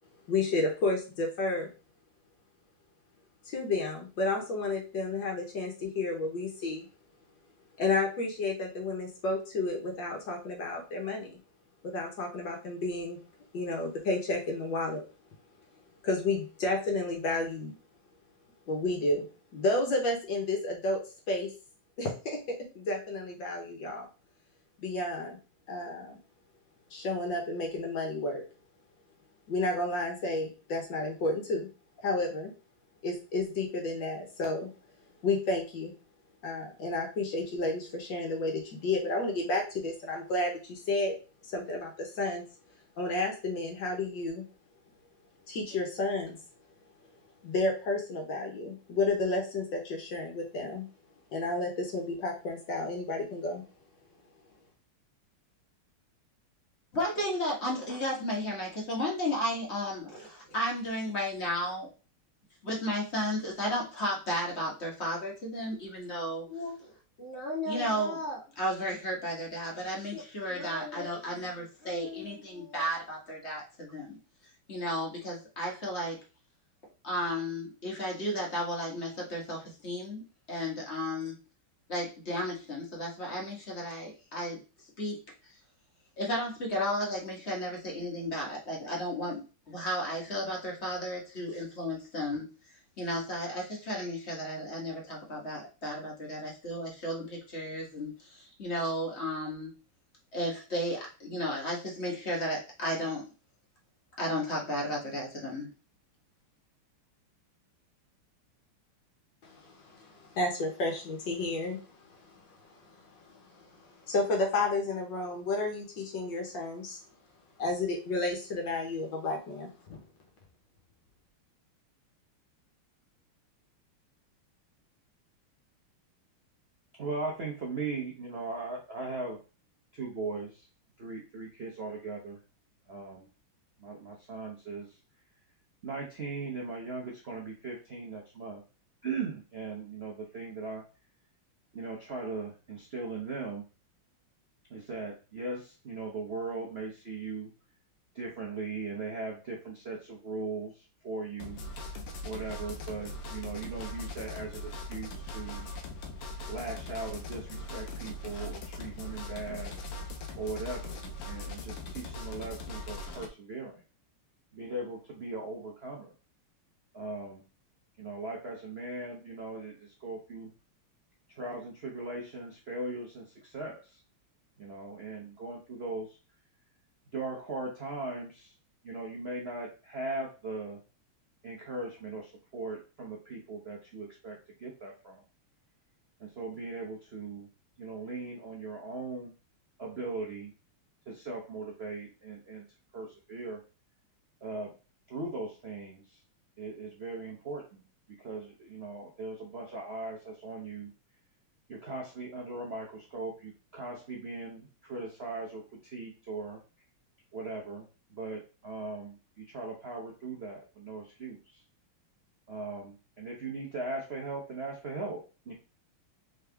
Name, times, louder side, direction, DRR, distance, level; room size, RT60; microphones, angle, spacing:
voice 1, 0.3-1.7 3.5-6.9 7.8-11.4 11.8-13.2 13.5-15.0 16.0-17.7 18.7-19.3 19.5-21.0 21.3-21.5 22.0-24.1 24.8-25.4 25.7-26.2 26.9-28.4 29.5-31.7 32.0-32.5 33.0-34.7 35.2-35.9 36.4-41.2 41.4-42.4 43.0-44.4 45.5-46.4 47.4-50.9 51.3-53.6 109.4-111.8 112.1-117.0 117.6-120.0, left 2 dB, 60° left, 1 dB, 1.7 m, -31 dB
voice 2, 56.9-61.9 62.6-66.9 67.2-74.2 74.7-76.2 77.0-81.4 81.9-84.6 85.0-85.2 86.2-92.5 93.0-99.7 100.3-103.3 104.2-105.7, equal, 35° left, -2 dB, 1.4 m, -34 dB
voice 3, 127.0-129.4 129.9-130.6 131.0-132.4 132.9-133.3 133.8-135.0 135.8-138.6 139.0-140.8 141.7-143.6 144.7-147.5 148.1-151.6 152.2-155.7 156.5-159.7 160.4-163.8 164.5-166.1 166.9-167.4 168.0-170.5 171.3-174.0 174.6-176.2 177.1-178.5 178.8-180.8 181.4-185.2 186.2-187.5 187.8-189.3 189.8-190.5 191.1-192.6 192.9-193.6 194.4-194.7 195.1-196.2 196.6-197.8 198.2-200.9 201.7-206.6 207.3-211.6 212.5-215.5, right 3 dB, 85° right, -1 dB, 0.5 m, -39 dB
sound 1, 151.4-163.3, left 2 dB, 85° left, 1.6 m, -40 dB
3.9 x 3.6 x 3.4 m, 0.33 s
omnidirectional pair, 2.4 m